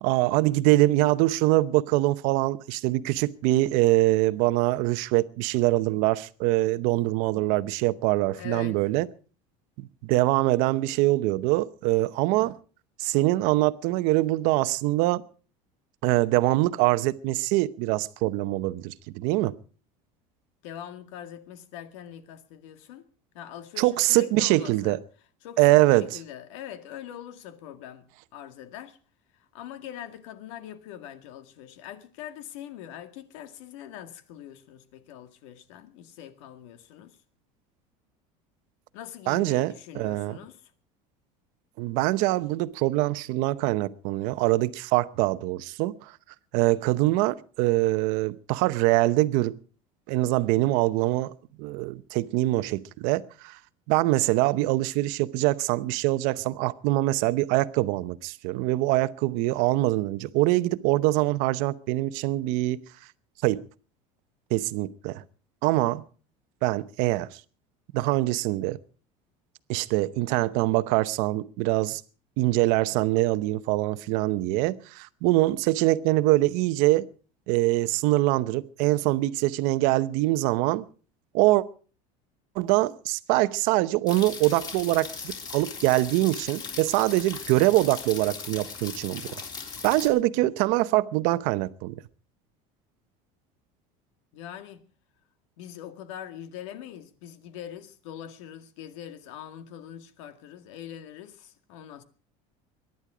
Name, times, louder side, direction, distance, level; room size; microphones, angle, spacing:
voice 1, 0.0-9.1 9.8-12.5 13.0-15.2 16.0-19.6 23.8-25.0 25.6-26.2 39.3-40.4 41.8-46.1 46.5-49.6 50.1-51.3 51.6-53.6 53.9-62.8 63.4-63.6 64.5-65.2 65.6-66.0 66.6-67.3 67.9-68.8 69.7-72.0 72.4-77.1 77.5-80.9 81.3-81.6 82.6-89.4 89.8-92.0, right 18 dB, 60° right, 0.8 m, -24 dB
voice 2, 8.4-8.8 20.6-23.1 23.3-25.0 25.4-29.0 29.3-37.2 38.9-40.7 94.3-94.9 95.6-102.0, left 10 dB, 85° left, 2.0 m, -43 dB
jp drippage, 84.1-90.1, left 5 dB, 25° left, 3.7 m, -38 dB
23.5 x 11.0 x 5.0 m
cardioid pair, 175°, 16 cm